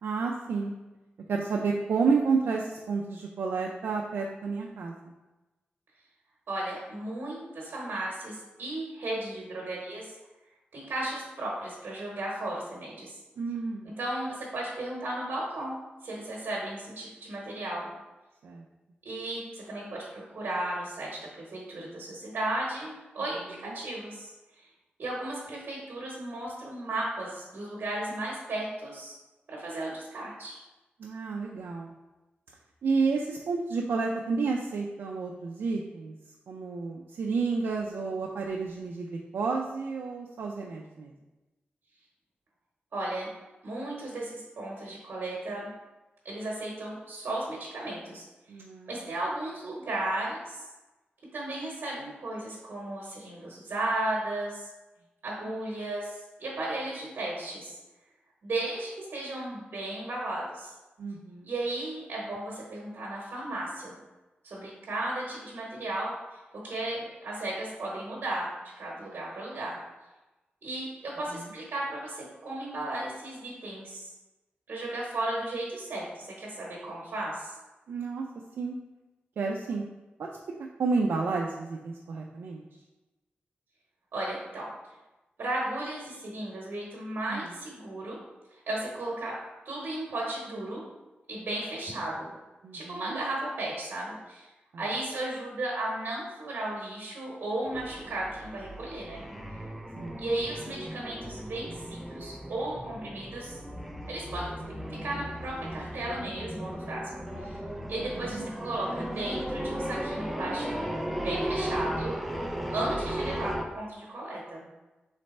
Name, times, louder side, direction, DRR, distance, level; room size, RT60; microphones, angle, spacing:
voice 1, 0.0-0.7 1.3-4.9 13.4-13.9 18.4-18.6 31.0-31.9 32.8-36.1 36.5-41.1 48.5-49.0 61.0-61.5 71.3-71.4 77.9-78.2 78.6-78.8 79.4-79.8 80.2-80.3 80.8-82.6 87.3-87.4 92.6-93.2 100.0-100.2 107.9-108.4, right 4 dB, 90° right, -1 dB, 0.3 m, -30 dB
voice 2, 6.5-10.1 10.7-13.1 14.0-15.8 16.0-17.9 19.0-24.3 25.0-29.1 29.5-30.6 42.9-43.3 43.6-45.7 46.2-48.2 48.9-50.6 51.3-54.7 55.2-57.8 58.4-60.7 61.5-63.9 64.4-66.4 66.6-68.5 68.8-69.8 70.6-74.1 74.7-77.5 84.1-84.7 85.4-88.2 88.5-89.3 89.6-90.8 91.3-92.3 92.7-94.5 94.8-99.2 100.2-103.6 104.1-104.7 105.0-107.1 107.4-107.5 107.9-112.1 112.7-114.7, right 1 dB, 65° right, -4 dB, 1.0 m, -35 dB
sound 1, 97.7-113.6, right 1 dB, ahead, 0.3 m, -36 dB
3.2 x 3.2 x 4.1 m, 1.1 s
wide cardioid pair, 165°, 4 cm